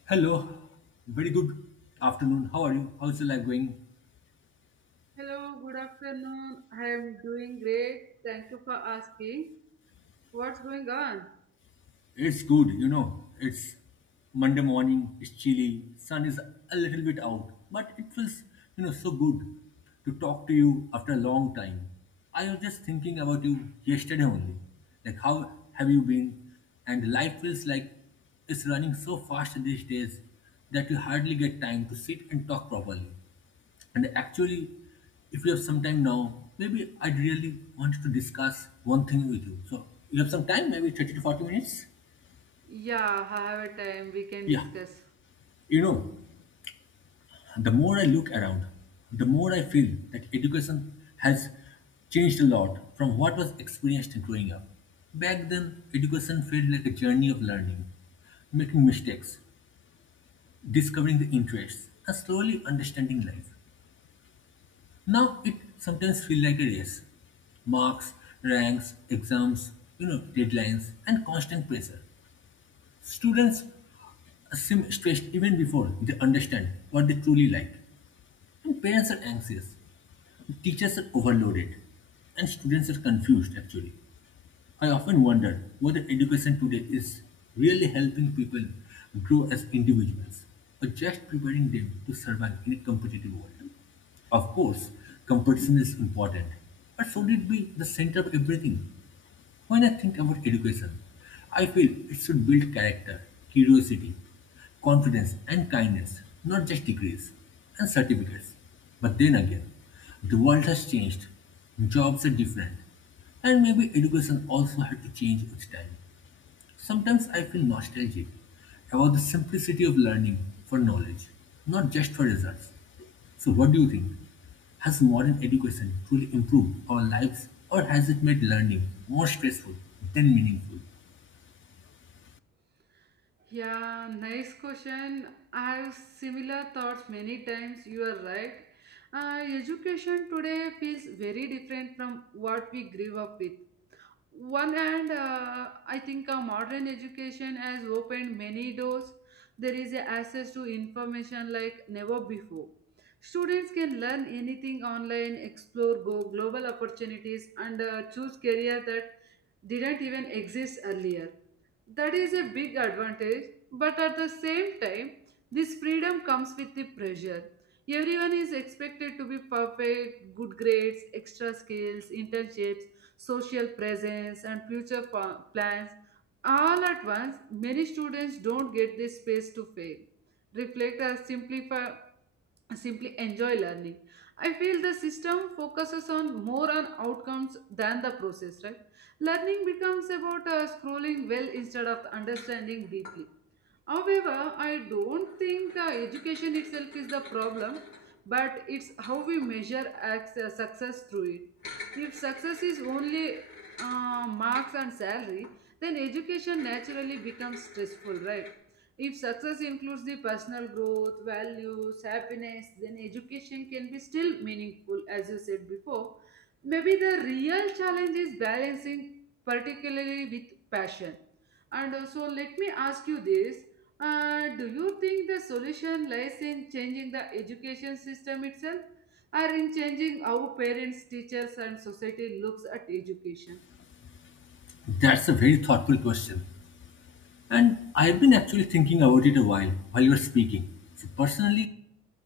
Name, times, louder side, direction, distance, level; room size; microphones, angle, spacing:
voice 1, 0.1-0.5 1.1-1.6 2.0-3.7 12.2-13.1 13.4-13.7 14.3-15.8 16.1-17.4 17.7-17.9 18.2-18.4 18.8-19.4 20.1-21.8 22.3-24.6 25.0-25.5 25.8-26.3 26.9-27.9 28.5-30.1 30.7-33.1 33.9-34.7 35.3-36.3 36.6-39.8 40.1-41.8 44.5-44.6 45.7-46.1 47.5-48.6 49.1-50.9 51.2-51.5 52.1-52.7 53.0-54.6 55.1-57.8 58.5-59.3 60.6-61.7 62.0-63.4 65.1-67.0 67.7-68.1 68.4-69.7 70.0-72.0 73.1-73.6 74.0-74.1 74.5-77.7 78.6-79.6 80.6-81.7 82.4-83.9 84.8-87.2 87.6-90.2 90.8-93.7 94.3-96.5 97.0-98.8 99.7-101.0 101.2-103.2 103.5-104.1 104.6-106.1 106.4-107.2 107.7-108.4 109.0-109.7 110.0-111.2 111.8-112.7 113.4-115.9 116.8-118.3 118.9-120.4 120.7-121.2 121.7-122.6 123.4-124.1 124.8-127.4 127.7-129.8 130.1-130.8 234.8-236.4 237.5-240.7 241.0-241.7, left 6 dB, 40° left, 0.6 m, -26 dB
voice 2, 5.2-9.5 10.3-11.3 42.7-44.9 133.5-143.6 144.0-152.7 153.2-159.2 159.6-161.4 161.9-165.1 165.5-167.5 167.9-172.9 173.2-176.0 176.4-180.0 180.5-182.1 182.7-193.3 193.9-197.9 198.3-201.5 202.0-203.5 203.8-205.5 205.8-208.5 209.0-219.1 219.5-221.2 221.7-223.6 224.0-228.9 229.3-233.6, right 7 dB, 35° right, 0.4 m, -32 dB
sound 1, 191.1-193.2 195.2-200.2 201.5-205.1 205.4-205.6 206.5-208.6, left 3 dB, 75° left, 1.7 m, -48 dB
11.0 x 3.8 x 6.3 m
cardioid pair, 90°, 30 cm